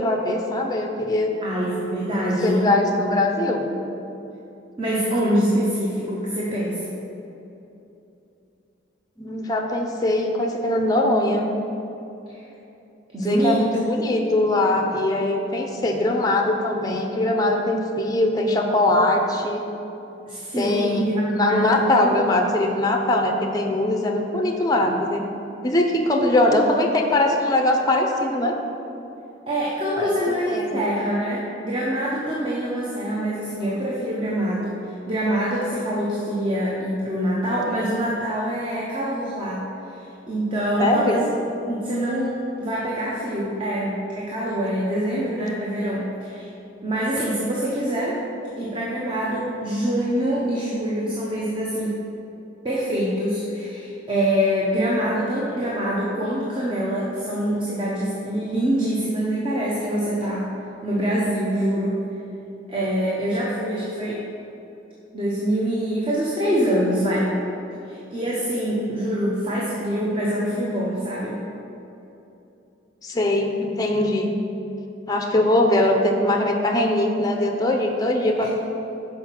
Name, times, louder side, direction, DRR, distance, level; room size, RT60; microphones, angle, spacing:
voice 1, 0.0-1.3 2.4-3.7 9.2-11.5 13.2-19.6 20.6-25.2 25.6-28.5 30.0-30.1 30.5-30.8 40.8-41.2 73.0-74.3 75.1-78.5, left 1 dB, 20° left, 1 dB, 0.5 m, -21 dB
voice 2, 1.4-2.7 4.8-7.0 12.3-12.4 13.1-13.8 20.3-21.2 21.5-22.4 26.3-26.7 29.5-39.7 39.9-41.3 41.7-46.5 46.8-48.2 48.5-52.0 52.6-60.5 60.8-62.0 62.7-64.2 65.1-67.3 67.8-71.4 78.4-78.5, equal, 25° right, -6 dB, 0.8 m, -25 dB
6.2 x 4.4 x 5.8 m, 2.9 s
head